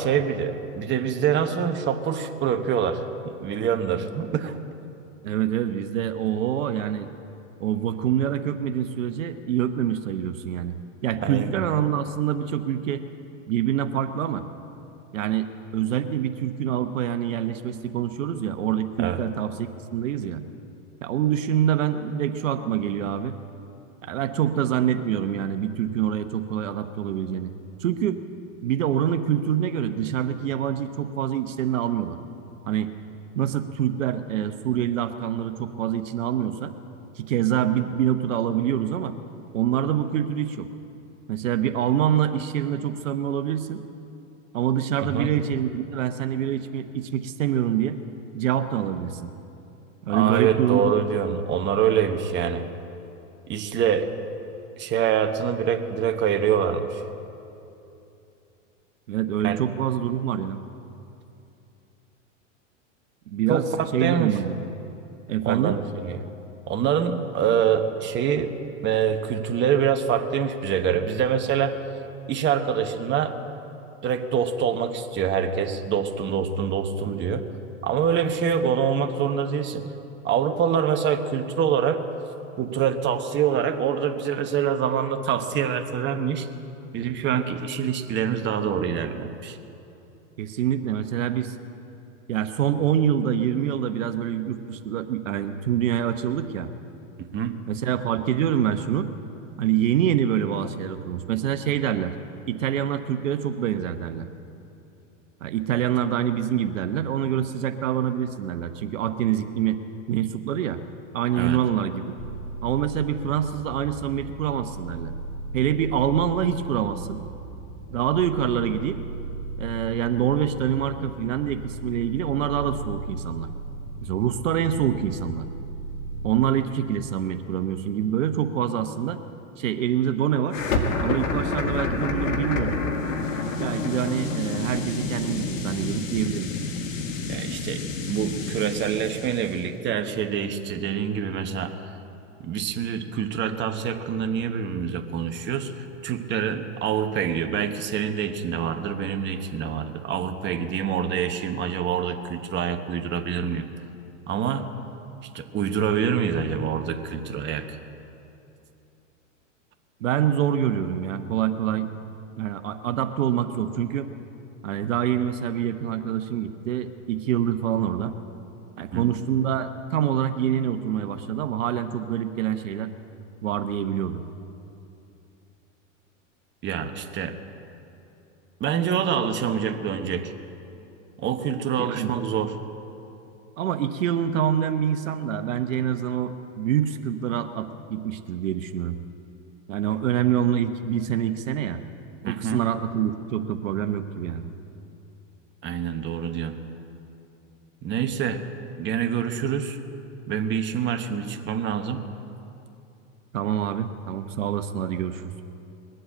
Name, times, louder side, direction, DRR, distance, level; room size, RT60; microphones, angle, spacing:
voice 1, 0.0-4.6 11.2-11.6 19.0-19.2 45.0-45.3 50.1-52.7 53.5-54.1 54.8-57.0 59.4-59.6 63.5-64.4 65.4-66.2 66.7-68.5 68.8-71.8 72.3-73.3 74.0-77.5 77.8-79.8 80.2-82.0 82.6-86.5 86.9-89.6 97.3-97.5 111.3-111.6 137.3-137.8 138.1-141.8 142.4-145.7 146.0-153.7 154.3-154.7 155.3-157.8 168.9-169.1 176.6-177.3 178.6-180.3 181.2-182.6 192.2-192.6 195.6-196.6 197.8-198.4 198.8-199.8 200.3-202.1, right 8 dB, 30° right, 6 dB, 1.1 m, -25 dB
voice 2, 5.2-7.1 7.6-10.7 11.0-13.0 13.5-14.4 15.1-20.4 21.0-23.3 24.0-27.5 27.8-28.2 28.6-32.2 32.7-32.9 33.4-36.7 37.2-39.1 39.5-40.7 41.3-43.8 44.5-48.0 48.3-49.3 50.0-50.9 51.3-51.4 59.1-60.6 63.3-63.6 63.9-64.6 65.3-65.8 90.4-91.6 92.3-96.7 97.7-99.1 99.6-102.1 102.5-104.3 105.4-109.8 110.1-110.8 111.1-112.1 112.6-115.2 115.5-117.2 117.9-119.0 119.6-123.5 124.0-125.5 126.2-129.2 129.6-130.6 131.0-132.8 133.6-136.5 160.0-161.9 162.4-164.1 164.6-168.1 168.8-172.9 173.4-174.2 181.8-182.1 183.6-188.9 189.7-191.8 192.2-194.5 203.3-205.3, right 10 dB, 75° right, 9 dB, 0.9 m, -25 dB
Spaceship Engine - just noise, 112.2-126.3, right 3 dB, 15° left, 2.5 m, -36 dB
sound 1, 130.5-139.6, left 3 dB, 80° left, 1.7 m, -28 dB
21.0 x 7.9 x 8.6 m, 2.8 s
hypercardioid pair, 115°, 39 cm